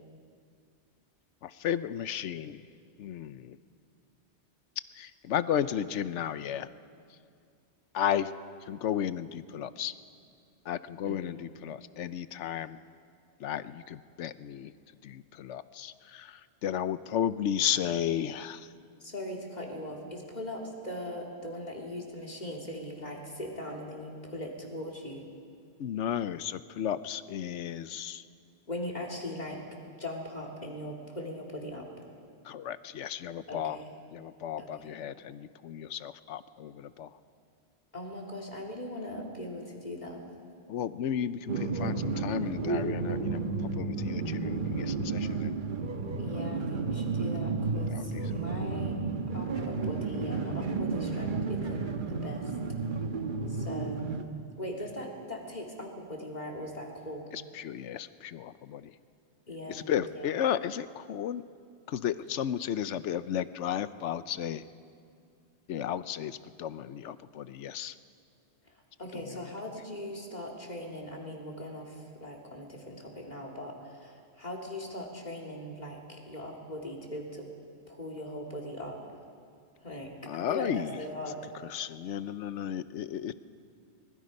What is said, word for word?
My favorite machine. Hmm. If I go into the gym now, yeah, I can go in and do pull-ups. I can go in and do pull-ups anytime. Like, you could bet me to do pull-ups. Then I would probably say... Sorry to cut you off. Is pull-ups the, the one that you use the machine so you like sit down and then you pull it towards you? No, so pull-ups is... when you actually like jump up and you're pulling your body up. Correct, yes. You have a bar. Okay. You have a bar okay. above your head and you pull yourself up over the bar. Oh my gosh, I really want to be able to do that. Well, maybe we can find some time in the diary and, uh, you know, pop over to your gym and we can get some sessions in. Yeah, I think we should do that because be my upper body, yeah, my upper body strength isn't the best. So, wait, does that, that takes upper body, right? Or is that core? It's pure, yeah, it's pure upper body. Yeah. It's a bit of, yeah, is it core? Because some would say there's a bit of leg drive, but I would say, yeah, I would say it's predominantly upper body, yes. Okay, so how did you start training? I mean, we're going off like on a different topic now, but how did you start training like your upper body to be able to pull your whole body up? Like, Aye, that's, so that's a good question. Yeah, no, no, no. It, it, it,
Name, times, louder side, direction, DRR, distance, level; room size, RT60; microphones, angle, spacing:
voice 1, 1.4-2.6 3.0-3.6 5.0-6.7 7.9-8.3 8.7-9.9 10.7-12.8 13.4-14.7 15.0-18.7 25.8-28.2 32.5-33.8 34.1-37.1 40.7-43.4 43.8-45.5 47.9-48.2 57.3-58.9 59.7-61.4 61.9-64.6 65.7-67.9 69.1-69.4 80.3-80.9 81.7-83.3, left 9 dB, 90° left, 14 dB, 1.0 m, -33 dB
voice 2, 11.0-11.4 19.0-25.2 28.7-29.6 29.8-31.9 33.5-33.9 34.6-34.9 37.9-40.2 46.2-49.0 49.3-52.5 53.5-54.1 54.6-57.3 59.5-60.3 69.0-77.5 77.9-79.0 79.8-81.4, left 1 dB, 40° left, -1 dB, 2.9 m, -40 dB
sound 1, 41.5-54.2, right 4 dB, 45° right, 1.2 m, -32 dB
24.0 x 20.5 x 5.3 m, 2.3 s
omnidirectional pair, 1.2 m